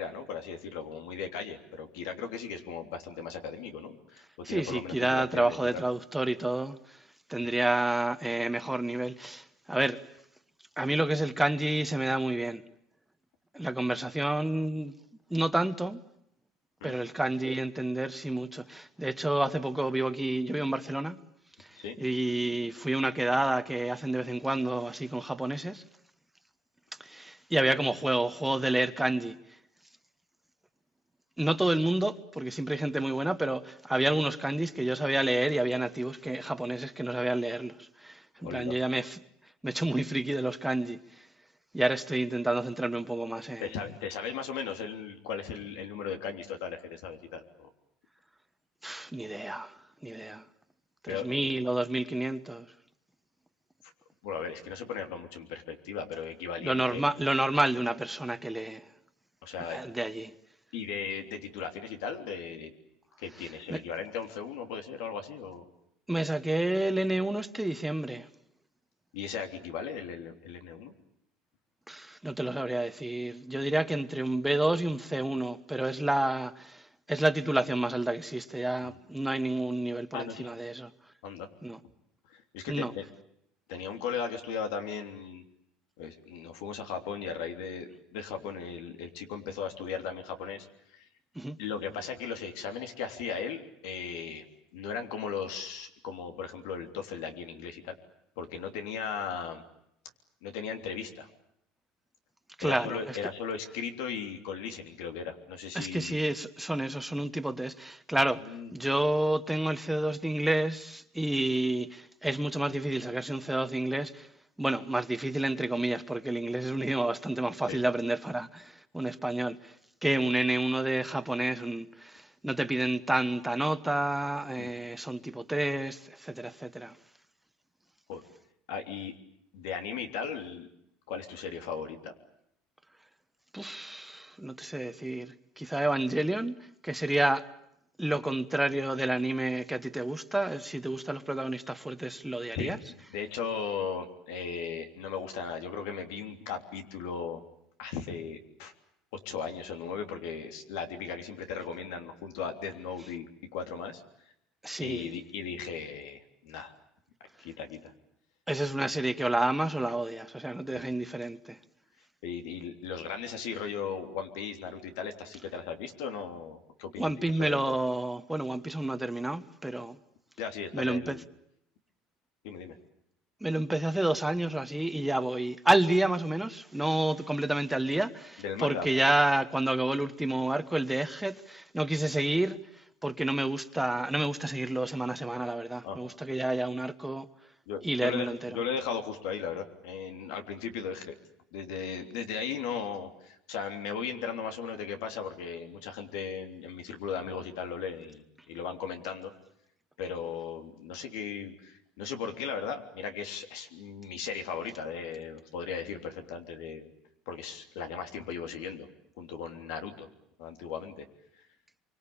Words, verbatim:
¿no? Por así decirlo, como muy de calle. Pero Kira creo que sí que es como bastante más académico, ¿no? O tiene Sí, por lo sí, menos Kira, libros de trabajo de tal. traductor y todo, tendría eh, mejor nivel. A ver, a mí lo que es el kanji se me da muy bien. La conversación no tanto, Mm. pero el kanji entender sí mucho. De hecho, hace poco vivo aquí, yo vivo en Barcelona ¿Sí? y fui a una quedada que hacen de vez en cuando así con japoneses y había como juegos, juegos de leer kanji. No todo el mundo, porque siempre hay gente muy buena, pero había algunos kanjis que yo sabía leer y había nativos que, japoneses que no sabían leerlos. En plan, yo Bonito. ya me, f- me he hecho muy friki de los kanji y ahora estoy intentando centrarme un poco más ¿Te, sabe- en... te sabes más o menos el, cuál es el, el número de kanjis totales que te sabes y tal? O- Pf, Ni idea, ni idea. Pero, tres mil o dos mil quinientos. bueno, a ver, es que no se pone mucho en perspectiva, pero Lo equivalente, norma, lo normal de una persona que lee o sea, de allí. y de, de titulaciones y tal, de, ¿qué tienes? ¿El Me, equivalente a once uno puede ser o algo así? O... me saqué el N uno este diciembre. ¿Y ese a qué equivale, el, el, el N uno? No te lo sabría decir. Yo diría que entre un B dos y un C uno, pero es la, es la titulación más alta que existe. Ya no hay ningún nivel por Ah, no. encima de eso. Anda. No, Es que te- no. te- tenía un colega que estudiaba también, pues, nos fuimos a Japón y a raíz de, de Japón el, el chico empezó a estudiar también japonés. Ujú. Lo que pasa es que los exámenes que hacía él eh, no eran como los, como por ejemplo el TOEFL de aquí en inglés y tal, porque no tenía, no tenía entrevista. Era solo, Claro, es era que, solo escrito y con listening, creo que era. No sé es que si... sí, es- son esos, son un tipo test. Claro, yo tengo el C dos de inglés y es mucho más difícil sacarse un C dos de inglés. Bueno, más difícil entre comillas, porque el inglés es un idioma bastante más fácil Sí, de aprender para un español que un N uno de japonés. un- no te piden tanta nota, eh, son tipo test, etcétera, etcétera. joder. Ah, y de anime y tal, ¿cuál es tu serie favorita? No te sé decir. Quizá Evangelion, que sería lo contrario del anime que a ti te gusta. Si te gustan los protagonistas fuertes, ¿lo Sí, odiarías? de hecho, eh, no me gusta nada. Yo creo que me vi un capítulo hace pf, ocho años o nueve, porque es la típica que siempre te recomiendan, ¿no? Junto a Death Note y, y cuatro más. Y, Sí, di- y dije, nada, quita, quita. esa es una serie que o la amas o la odias, o sea, no te deja indiferente. Y, y los grandes así, rollo One Piece, Naruto y tal, estas sí que te las has visto, ¿no? ¿Qué opinas One de Piece ellas? me lo... Bueno, One Piece aún no ha terminado, pero Ya, sí, me están lo empecé, del... Dime, dime. me lo empecé hace dos años o así y ya voy al día más o menos, no completamente al día, ¿Del manga? porque ya cuando acabó el último arco, el de Egghead, no quise seguir porque no me gusta, no me gusta seguirlo semana a semana, la verdad. Me Ah, gusta que ya haya un arco yo, y yo, leérmelo le, yo entero. lo he dejado justo ahí, la verdad. En- al principio del Eje. Desde, desde ahí no. O sea, me voy enterando más o menos de qué pasa, porque mucha gente en, en mi círculo de amigos y tal lo lee y, y lo van comentando. Pero no sé qué. No sé por qué, la verdad. Mira que es, es mi serie favorita, de, podría decir perfectamente, de, porque es la que más tiempo llevo siguiendo, junto con Naruto, antiguamente.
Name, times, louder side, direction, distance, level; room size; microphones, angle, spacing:
voice 1, 0.0-5.8 7.4-7.5 16.8-16.9 21.8-22.0 38.4-38.7 43.6-47.7 51.1-51.3 54.2-57.0 59.4-59.8 60.7-62.7 63.2-65.6 69.1-70.9 78.8-79.0 80.1-80.5 81.2-81.5 82.3-83.1 83.7-85.4 86.0-90.6 90.9-91.0 91.6-94.4 94.7-97.9 98.4-99.6 100.4-101.3 102.6-106.2 108.4-108.7 117.7-117.8 124.6-124.7 128.1-128.2 128.7-129.1 129.5-130.7 131.1-132.1 142.5-147.4 147.8-148.7 149.2-153.3 153.5-154.0 154.8-156.7 157.4-157.9 160.7-160.9 162.2-167.8 170.4-171.2 172.4-172.7 178.4-178.9 185.8-186.0 187.7-191.2 191.5-199.3 200.0-206.9 207.3-208.9 209.2-210.1 210.4-211.1 211.4-211.5, left 6 dB, 90° left, 3.3 m, -37 dB
voice 2, 4.4-7.0 7.3-10.0 10.8-12.6 13.5-14.9 15.3-16.0 16.8-21.2 21.6-25.8 27.0-29.4 31.4-39.2 39.6-41.3 41.7-43.7 48.8-50.4 51.0-52.7 56.6-58.9 59.7-60.3 63.7-63.8 66.1-68.3 71.9-80.9 81.6-81.8 82.7-82.9 91.3-91.6 102.6-103.2 105.7-114.3 114.6-119.7 120.0-126.9 133.5-137.4 138.0-142.8 154.6-155.1 158.5-161.6 167.0-170.0 170.7-171.2 173.4-182.6 183.0-187.3 187.8-188.6, right 1 dB, 5° right, 1.3 m, -30 dB
26.0 x 25.0 x 8.8 m
cardioid pair, 120°, 2 cm